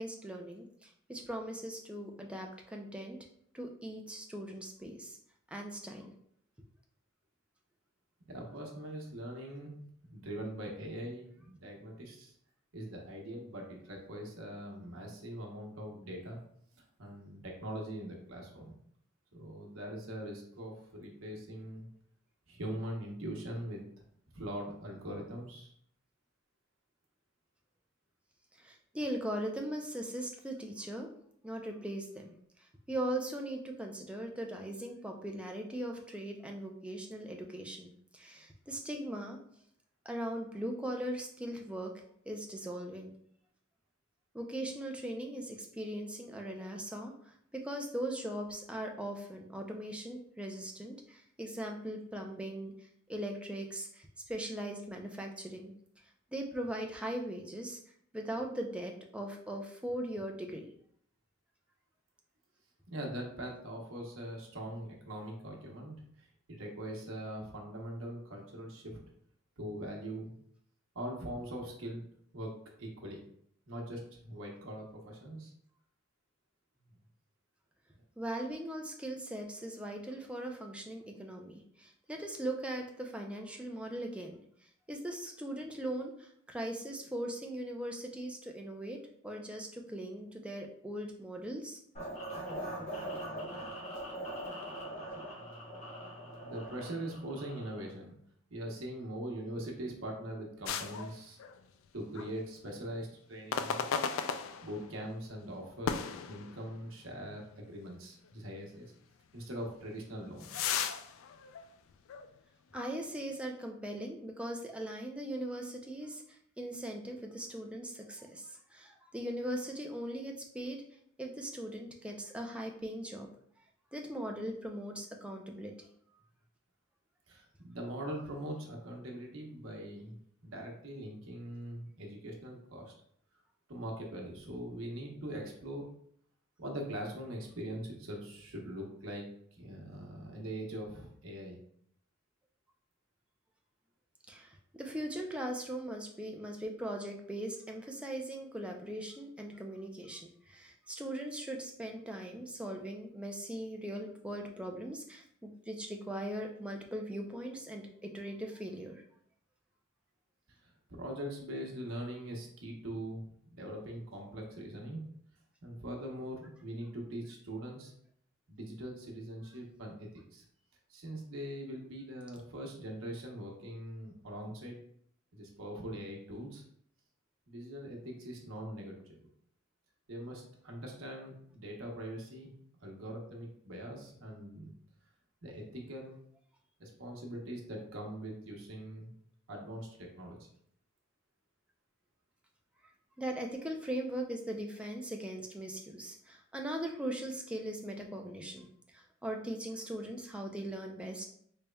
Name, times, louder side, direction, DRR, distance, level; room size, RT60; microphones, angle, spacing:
voice 1, 0.0-3.2 3.5-5.2 5.5-6.1 28.6-31.1 31.4-32.3 32.6-39.4 40.1-41.9 42.3-43.1 44.3-52.7 53.1-55.7 56.3-57.8 58.1-60.7 78.2-84.4 84.9-89.0 89.2-91.8 112.7-120.8 121.2-123.3 123.9-125.7 144.3-159.0 193.2-201.3, right 1 dB, 5° right, 1 dB, 0.4 m, -40 dB
voice 2, 8.3-9.8 10.1-12.3 12.7-16.4 16.8-18.8 19.3-21.9 22.5-23.8 24.3-25.7 62.9-69.0 69.6-70.3 70.9-72.1 72.3-72.5 72.8-73.2 73.7-75.5 95.3-98.1 98.5-101.4 101.9-103.8 104.6-108.9 109.3-110.7 127.3-130.2 130.4-132.9 133.7-135.9 136.6-139.3 139.5-141.6 160.9-165.0 165.6-167.9 168.5-170.4 170.9-174.8 175.3-176.6 177.5-179.3 180.1-182.5 182.8-184.7 185.4-186.1 186.8-189.1 189.5-190.5, right 1 dB, 85° right, 0 dB, 0.9 m, -42 dB
sound 1, 91.9-97.9, right 1 dB, 35° left, 1.0 m, -42 dB
sound 2, 100.6-101.9 102.1-102.4 103.5-105.0 105.8-107.0 107.4-107.5 108.2-108.3 109.7-112.4 112.7-112.9, left 6 dB, 80° left, 0.3 m, -36 dB
4.0 x 3.4 x 2.2 m, 0.66 s
head